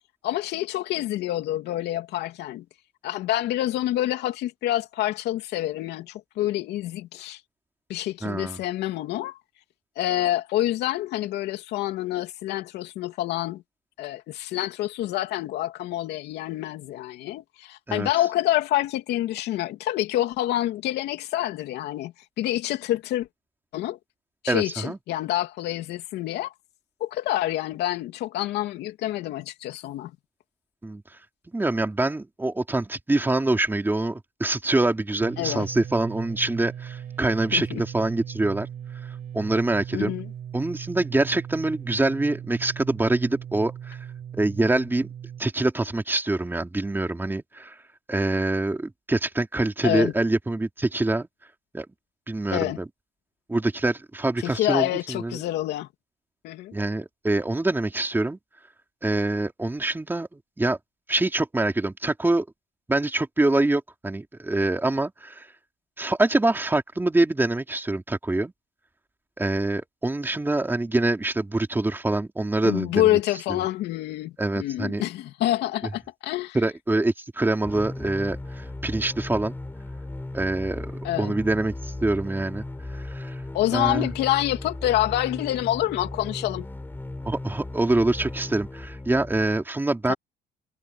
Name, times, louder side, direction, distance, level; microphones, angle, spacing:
voice 1, 0.2-2.6 3.0-7.4 7.9-9.4 10.0-13.6 14.0-23.3 23.7-24.0 24.4-26.5 27.0-30.1 35.4-35.7 37.5-37.8 39.9-40.3 49.8-50.1 52.5-52.8 54.4-55.9 56.4-56.7 72.6-76.6 81.0-81.4 83.5-86.7 90.1-90.2, left 14 dB, 80° left, 2.9 m, -27 dB
voice 2, 8.2-8.6 17.9-18.1 24.5-25.0 30.8-31.0 31.5-38.7 39.3-40.1 40.5-44.0 44.3-45.1 45.4-47.7 48.1-51.3 51.7-51.9 52.3-52.9 53.5-55.4 56.7-58.4 59.0-60.8 61.1-62.4 62.9-65.5 66.0-68.5 69.4-73.2 73.5-73.6 74.4-75.0 76.5-79.6 80.3-80.9 81.2-82.6 82.9-83.4 83.7-84.1 87.2-90.1, right 2 dB, 10° right, 3.1 m, -25 dB
Dist Chr G rock, 35.2-45.4, right 9 dB, 50° right, 6.7 m, -38 dB
sound 1, 77.6-89.6, left 2 dB, 10° left, 6.7 m, -37 dB
cardioid pair, 110°, 17 cm